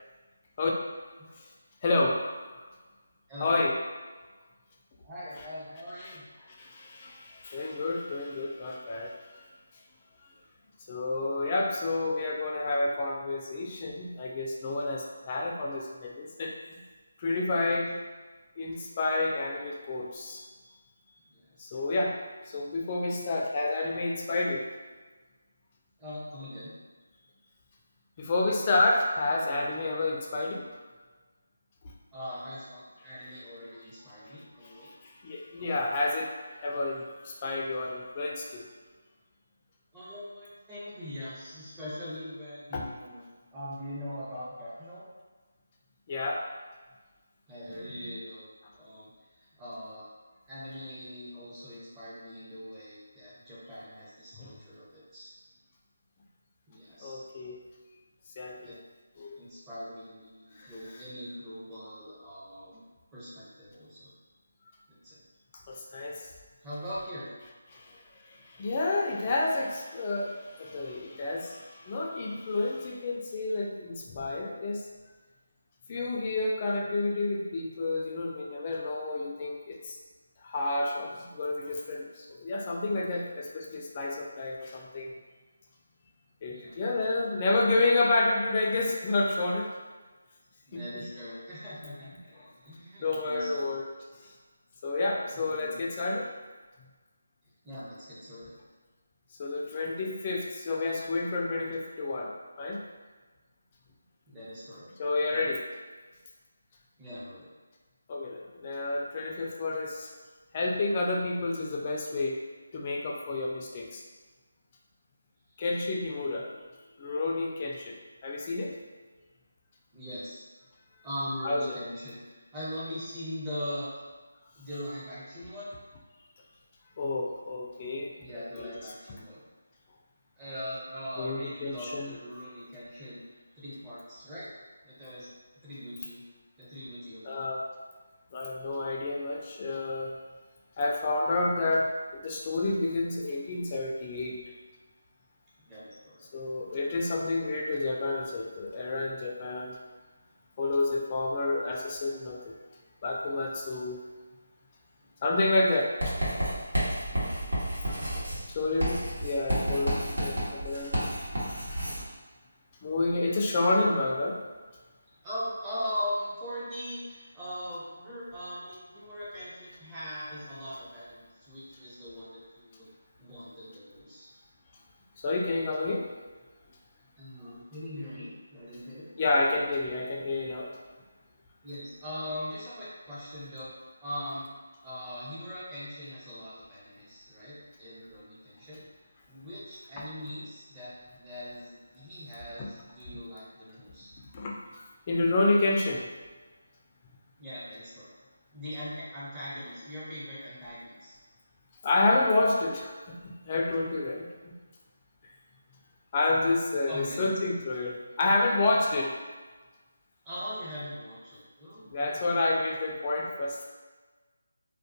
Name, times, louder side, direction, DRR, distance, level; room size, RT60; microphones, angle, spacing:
voice 1, 1.8-2.6 3.4-3.7 6.0-6.2 6.5-9.5 10.9-16.8 17.2-18.0 18.6-20.4 21.6-22.2 22.5-24.6 28.2-30.6 34.6-38.6 42.7-42.9 46.1-46.4 48.0-48.1 54.4-54.5 57.0-57.6 58.4-58.7 59.2-59.4 60.6-60.7 65.7-66.3 67.7-68.0 68.3-74.8 75.9-80.0 80.4-85.1 86.4-89.7 90.7-91.0 93.0-93.9 94.2-94.3 94.8-96.3 99.4-102.3 102.6-102.8 105.0-105.6 108.1-110.1 110.5-112.4 112.7-114.0 115.6-116.5 117.0-118.0 118.2-118.7 121.4-121.8 127.0-128.7 131.2-132.1 137.2-137.7 138.3-140.2 140.8-144.4 146.3-149.8 150.6-152.5 153.0-154.0 155.2-156.1 158.5-161.0 162.8-164.4 175.2-176.1 179.2-180.7 192.6-192.7 194.3-196.1 201.8-204.5 206.1-209.2 211.8-213.6, left 2 dB, 30° left, -1 dB, 0.3 m, -29 dB
voice 2, 5.0-6.2 17.7-17.8 21.3-21.8 26.0-26.7 32.1-34.9 39.9-45.0 47.5-48.5 48.7-49.1 49.6-50.1 50.5-55.3 56.7-57.3 58.6-58.8 59.4-62.8 63.1-64.1 64.9-65.2 66.6-67.3 86.5-86.8 90.7-93.7 95.3-95.8 97.6-98.6 104.3-104.9 105.3-105.4 107.0-107.6 119.9-120.5 121.0-123.9 124.6-125.7 128.2-129.4 130.4-133.2 133.5-134.5 134.8-135.3 135.6-136.2 136.6-137.4 145.6-146.3 157.1-157.5 157.8-158.3 165.2-172.9 173.2-174.3 177.2-179.1 181.6-184.5 184.8-188.8 189.3-194.1 197.4-198.1 198.5-201.2 206.9-207.3 210.2-212.2, equal, 15° right, -10 dB, 0.7 m, -41 dB
Writing, 156.0-162.1, right 1 dB, 75° right, 1.1 m, -31 dB
2.3 x 2.2 x 2.6 m, 1.3 s
figure-of-eight pair, 160°, 0 cm